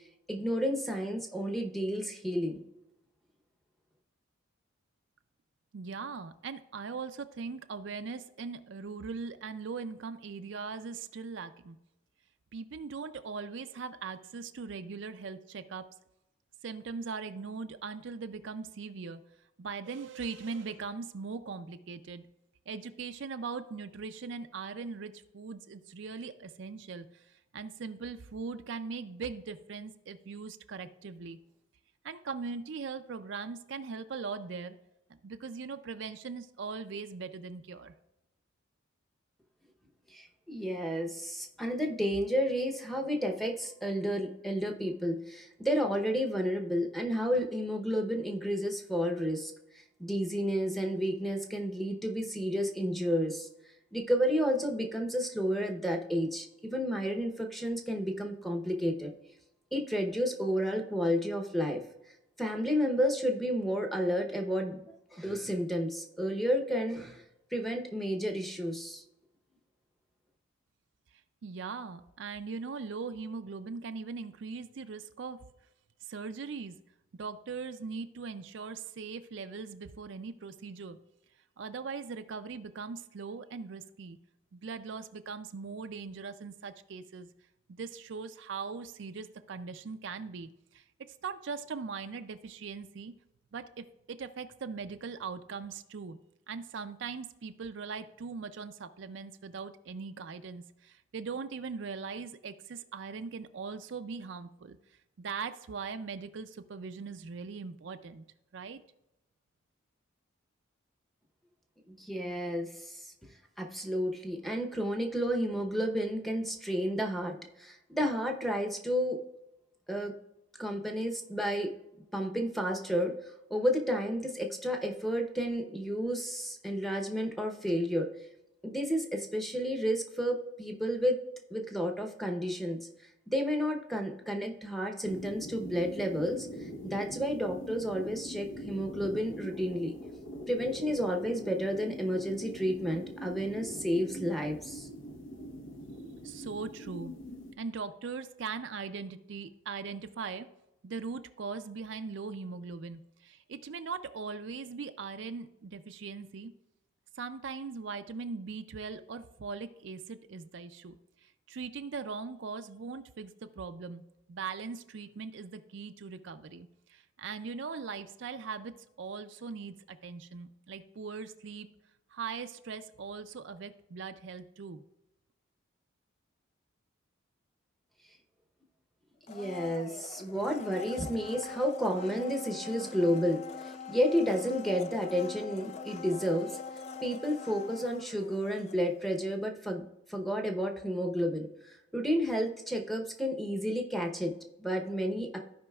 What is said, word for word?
Ignoring science only deals healing. Yeah, and I also think awareness in rural and low income areas is still lacking. People don't always have access to regular health checkups. Symptoms are ignored until they become severe. By then, treatment becomes more complicated. Education about nutrition and iron rich foods is really essential, and simple food can make big difference if used correctively. And community health programs can help a lot there because you know prevention is always better than cure. Yes, another danger is how it affects elder elder people. They're already vulnerable, and how hemoglobin increases fall risk. Dizziness and weakness can lead to be serious injuries. Recovery also becomes a slower at that age. Even minor infections can become complicated. It reduces overall quality of life. Family members should be more alert about those symptoms. Earlier can prevent major issues. Yeah, and you know, low hemoglobin can even increase the risk of surgeries. Doctors need to ensure safe levels before any procedure. Otherwise, recovery becomes slow and risky. Blood loss becomes more dangerous in such cases. This shows how serious the condition can be. It's not just a minor deficiency, but if it affects the medical outcomes too. And sometimes people rely too much on supplements without any guidance. They don't even realize excess iron can also be harmful. That's why medical supervision is really important, right? Yes, absolutely. And chronic low hemoglobin can strain the heart. The heart tries to uh, compensate by pumping faster. Over the time, this extra effort can use enlargement or failure. This is especially risk for people with with lot of conditions. They may not con- connect heart symptoms to blood levels. That's why doctors always check hemoglobin routinely. Prevention is always better than emergency treatment. Awareness saves lives. So true. And doctors can identity, identify the root cause behind low hemoglobin. It may not always be iron deficiency. Sometimes vitamin B twelve or folic acid is the issue. Treating the wrong cause won't fix the problem. Balanced treatment is the key to recovery. And you know, lifestyle habits also needs attention. Like poor sleep, high stress also affect blood health too. Yes, what worries me is how common this issue is global. Yet it doesn't get the attention it deserves. People focus on sugar and blood pressure but for- forgot about hemoglobin. Routine health checkups can easily catch it, but many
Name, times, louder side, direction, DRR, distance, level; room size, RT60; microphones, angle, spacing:
voice 1, 0.3-2.6 40.1-53.5 53.9-59.1 59.7-61.8 62.4-64.8 65.1-67.2 67.5-69.0 111.9-113.1 113.6-119.2 119.9-120.1 120.6-121.8 122.1-128.1 128.6-131.2 131.5-132.8 133.3-139.9 140.5-144.9 179.3-186.6 187.0-189.8 190.1-195.4, equal, ahead, 2 dB, 0.8 m, -31 dB
voice 2, 5.7-11.8 12.5-15.9 16.6-19.2 19.6-22.3 22.7-31.4 32.0-34.8 35.2-37.9 71.4-75.4 76.1-76.8 77.2-81.0 81.6-84.2 84.5-87.3 87.7-93.1 93.5-96.2 96.5-104.8 105.2-108.2 108.5-108.8 145.9-147.1 147.6-150.5 150.8-156.5 157.2-160.9 161.2-164.0 164.3-171.7 172.1-174.8, right 5 dB, 60° right, 9 dB, 0.4 m, -40 dB
sound 1, 135.0-147.5, equal, 70° left, 1.0 m, -43 dB
Domestic sounds home sounds, 179.2-189.2 189.5-189.6, left 5 dB, 35° left, 0.4 m, -43 dB
15.0 x 5.1 x 2.3 m, 0.90 s
head